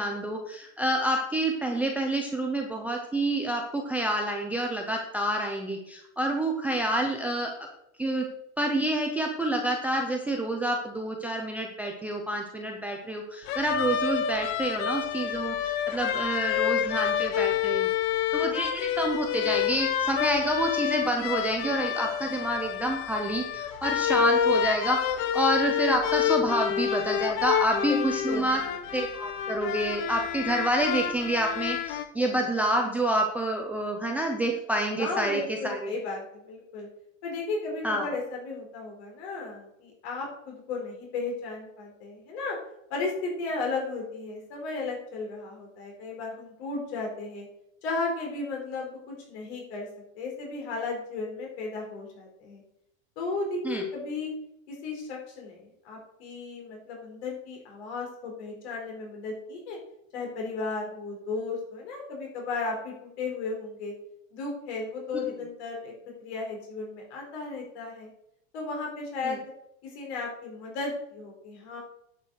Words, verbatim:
ध्यान दो। अ, आपके पहले-पहले शुरू में बहुत ही आपको ख़्याल आएँगे और लगातार आएँगे और वो ख़्याल अ, क पर ये है कि आपको लगातार जैसे रोज़ आप दो चार मिनट बैठे हो, पाँच मिनट बैठ रहे हो, अगर आप रोज़-रोज़ बैठ रहे हो ना उस चीज़ों मतलब अ, रोज़ ध्यान पे बैठ रहे हो, तो वो धीरे-धीरे कम होते जाएँगे। एक समय आएगा वो चीज़ें बंद हो जाएँगी और आपका दिमाग एकदम खाली और शांत हो जाएगा और फिर आपका स्वभाव भी बदल जाएगा। आप भी खुशनुमा से बात करोगे, आपके घरवाले देखेंगे आप में ये बदलाव जो आप अ, है ना देख पाएँगे हाँ, सारे के बिल्कुल, सारे। सही बात है, बिल्कुल। पर देखिए कभी-कभार हाँ। ऐसा भी होता होगा ना कि आप खुद को नहीं पहचान पाते, है ना? परिस्थितियाँ अलग होती हैं, समय अलग चल रहा होता है, कई बार हम टूट जाते हैं, चाह के भी मतलब कुछ नहीं कर सकते, ऐसे भी हालात जीवन में पैदा हो जाते हैं। तो देखिए हुँ। कभी किसी शख्स ने आपकी मतलब अंदर की आवाज़ को पहचानने में मदद की है? चाहे परिवार हो, दोस्त हो, है ना? कभी-कभार आप भी टूटे हुए होंगे, दुःख है, वो तो हुँ, निरंतर एक प्रक्रिया है, जीवन में आता रहता है। तो वहाँ पे हुँ। शायद किसी ने आपकी मदद की हो कि हाँ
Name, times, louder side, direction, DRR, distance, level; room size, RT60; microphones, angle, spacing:
voice 1, 0.0-7.5 8.0-8.3 8.6-17.9 18.3-28.6 28.9-35.9 37.8-38.1 53.6-53.8 65.1-65.2 69.2-69.4, right 1 dB, 5° right, 1 dB, 0.5 m, -28 dB
sound 1, 13.5-32.0, left 9 dB, 30° left, 0.8 m, -28 dB
voice 2, 27.8-28.6 35.0-36.9 37.2-42.6 42.9-47.5 47.8-49.9 50.2-52.6 53.2-54.3 54.7-59.8 60.1-63.9 64.3-65.9 66.2-68.1 68.5-69.5 69.8-71.8, left 3 dB, 55° left, 0 dB, 4.4 m, -34 dB
10.0 x 6.8 x 6.3 m, 0.77 s
supercardioid pair, 165°, 41 cm